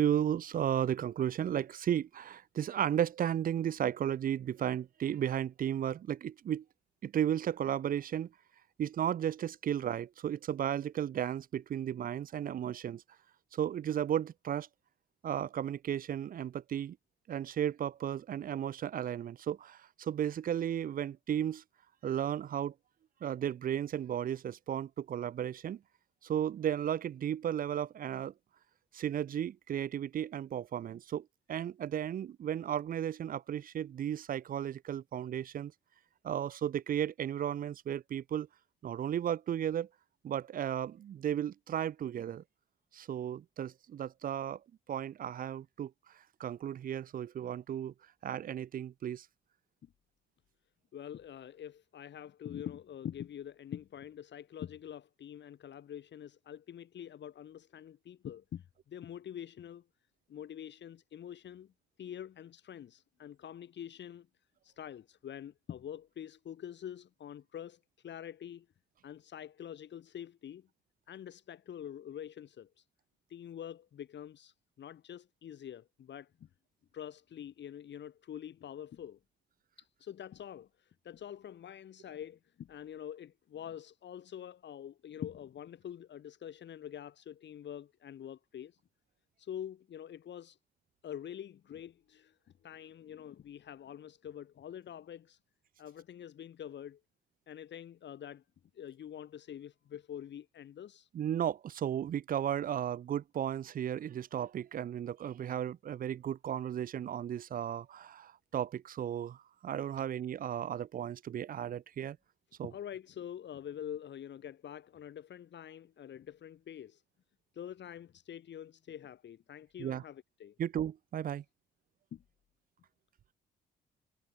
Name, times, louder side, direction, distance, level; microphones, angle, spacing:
voice 1, 0.0-6.6 7.0-8.3 8.8-13.0 13.5-14.7 15.2-17.0 17.3-21.6 22.0-22.7 23.2-25.8 26.2-28.3 28.9-35.7 36.2-38.5 38.8-39.9 40.2-42.4 42.9-44.6 44.9-45.9 46.4-47.9 48.2-49.3 101.1-112.2 112.6-112.7 119.8-120.0 120.6-121.4, right 10 dB, 45° right, 0.5 m, -34 dB
voice 2, 50.9-59.8 60.3-61.7 62.0-64.3 64.6-68.7 69.0-70.7 71.1-72.8 73.3-76.5 76.9-79.2 79.8-88.8 89.4-90.6 91.0-92.4 92.6-95.4 95.8-97.0 97.5-98.4 98.7-101.1 112.6-117.0 117.5-120.5 122.1-122.2, left 10 dB, 65° left, 4.6 m, -46 dB
cardioid pair, 90°, 20 cm